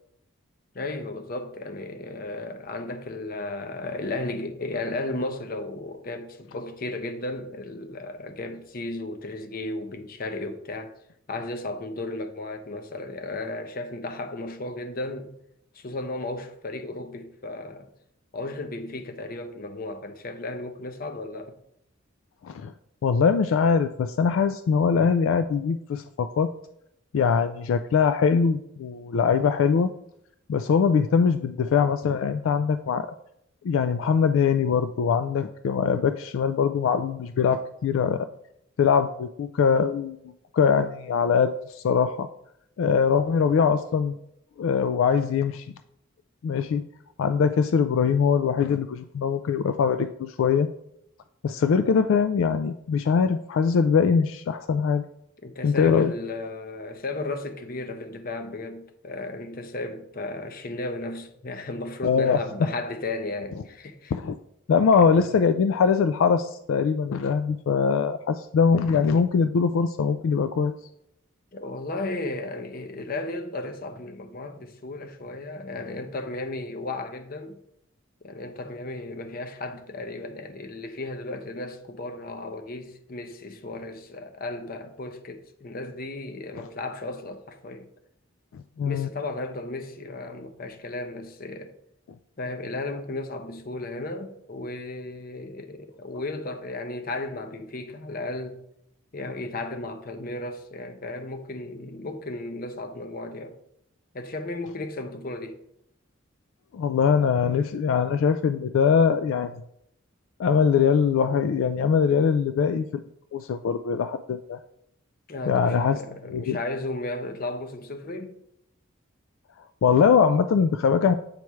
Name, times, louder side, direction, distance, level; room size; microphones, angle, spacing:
voice 1, 0.7-10.9 11.3-15.3 15.7-17.9 18.3-21.6 55.4-64.1 64.9-65.3 71.5-77.6 78.2-87.9 88.8-91.7 92.4-98.6 99.1-103.6 104.1-105.6 115.3-118.3, left 2 dB, 45° left, 0.7 m, -34 dB
voice 2, 23.0-26.5 27.1-29.9 30.5-33.1 33.6-38.3 38.8-40.2 40.5-42.3 42.8-44.2 44.6-45.6 46.4-46.8 47.2-50.7 51.4-55.0 55.6-56.1 62.0-62.4 64.1-64.3 64.7-70.7 88.5-89.1 106.7-109.6 110.4-113.0 113.3-114.6 115.5-116.0 116.3-116.6 119.8-121.1, left 6 dB, 75° left, 0.3 m, -22 dB
8.4 x 3.1 x 4.6 m
head